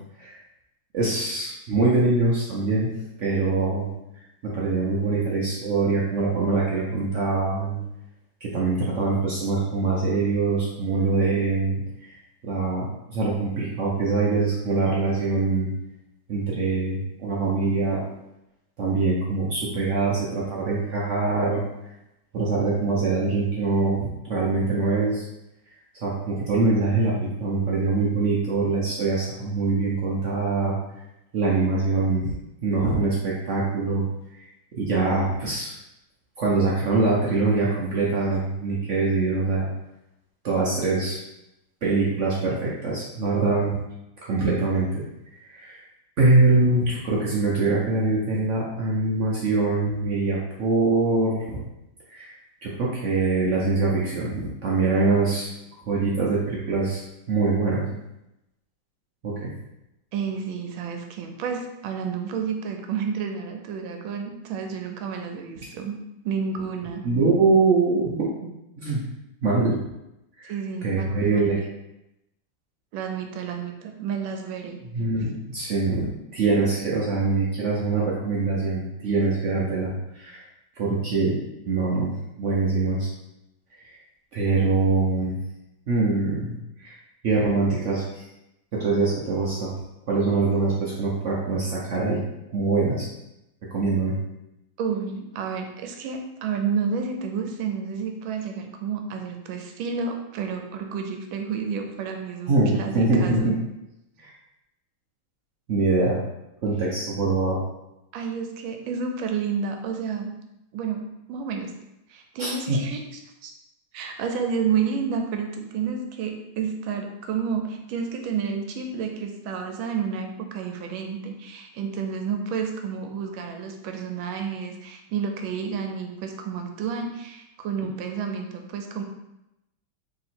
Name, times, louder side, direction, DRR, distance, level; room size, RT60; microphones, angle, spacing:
voice 1, 0.9-2.9 3.2-3.9 4.4-7.8 8.4-12.1 12.4-15.7 16.3-18.0 18.8-21.7 22.3-25.2 26.0-30.8 31.3-32.3 32.6-34.0 34.3-34.4 34.7-35.7 36.4-39.7 40.4-41.2 41.8-43.8 44.2-45.0 45.4-45.8 46.2-51.6 52.1-52.3 52.6-55.5 55.9-57.0 57.3-57.9 59.2-59.5 67.0-68.2 68.8-69.0 69.4-69.8 70.4-70.5 70.8-71.6 74.9-80.4 80.8-81.3 81.6-82.1 82.4-83.1 83.9-84.0 84.3-85.4 85.9-87.0 87.2-88.2 88.7-89.7 90.1-92.2 92.5-93.1 93.7-94.2 102.5-103.5 104.2-104.3 105.7-106.2 106.6-107.6 112.4-112.8, right 3 dB, 70° right, -5 dB, 0.7 m, -23 dB
voice 2, 60.1-66.0 66.2-67.2 70.4-71.6 72.9-74.8 94.8-103.6 108.1-110.3 110.7-111.7 112.1-113.0 113.4-113.5 113.9-129.0, right 6 dB, 90° right, 4 dB, 1.4 m, -30 dB
3.5 x 2.9 x 4.2 m, 0.89 s
omnidirectional pair, 2.1 m